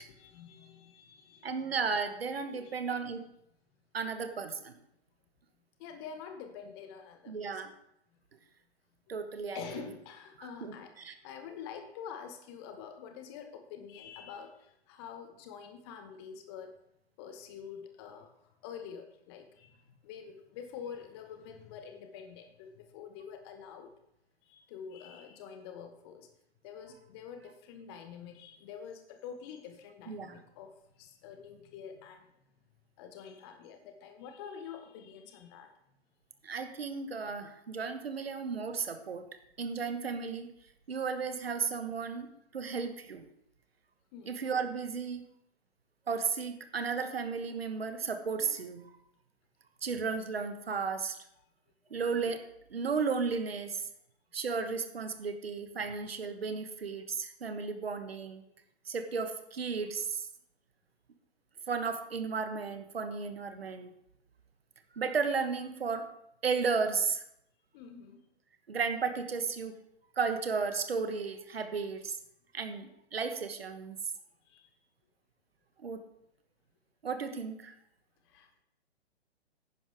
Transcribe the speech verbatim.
and uh, they don't depend on in- another person. Yeah, they are not dependent on other person. Yeah, totally agree. Uh, I, I would like to ask you about what is your opinion about how joint families were pursued uh, earlier, like way before the women were independent, be- before they were allowed to uh, join the workforce. There was there were different dynamic. There was a totally different Yeah. dynamic of uh, nuclear and a joint family at that time. What are your opinions on that? I think uh, joint family have more support. In joint family, you always have someone to help you. Hmm. If you are busy or sick, another family member supports you. Children learn fast, low le- no loneliness, shared responsibility, financial benefits, family bonding, safety of kids, fun of environment, funny environment, better learning for elders. Hmm. Grandpa teaches you culture, stories, habits, and life sessions. What, what do you think?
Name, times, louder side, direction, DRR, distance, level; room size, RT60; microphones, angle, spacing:
voice 1, 0.0-1.7 2.5-2.7 5.8-7.6 9.5-10.9 11.2-16.7 17.2-23.9 24.4-26.3 26.6-32.3 33.0-35.7 44.1-44.4 58.4-58.5 67.7-68.2 74.5-74.7 78.2-78.6, left 7 dB, 25° left, 7 dB, 0.9 m, -47 dB
voice 2, 1.4-3.2 3.9-4.7 7.3-7.7 9.1-9.6 10.4-11.1 30.1-30.4 36.4-39.3 39.6-40.5 40.9-43.3 44.2-45.2 46.1-49.0 49.8-51.2 51.9-52.4 52.7-53.9 54.3-58.4 58.8-60.3 61.7-63.9 64.9-66.1 66.4-67.2 68.7-69.7 70.2-72.2 72.5-74.0 75.8-76.0 77.0-77.7, right 5 dB, 60° right, 8 dB, 1.3 m, -34 dB
11.0 x 9.9 x 3.5 m, 0.77 s
figure-of-eight pair, 120°, 33 cm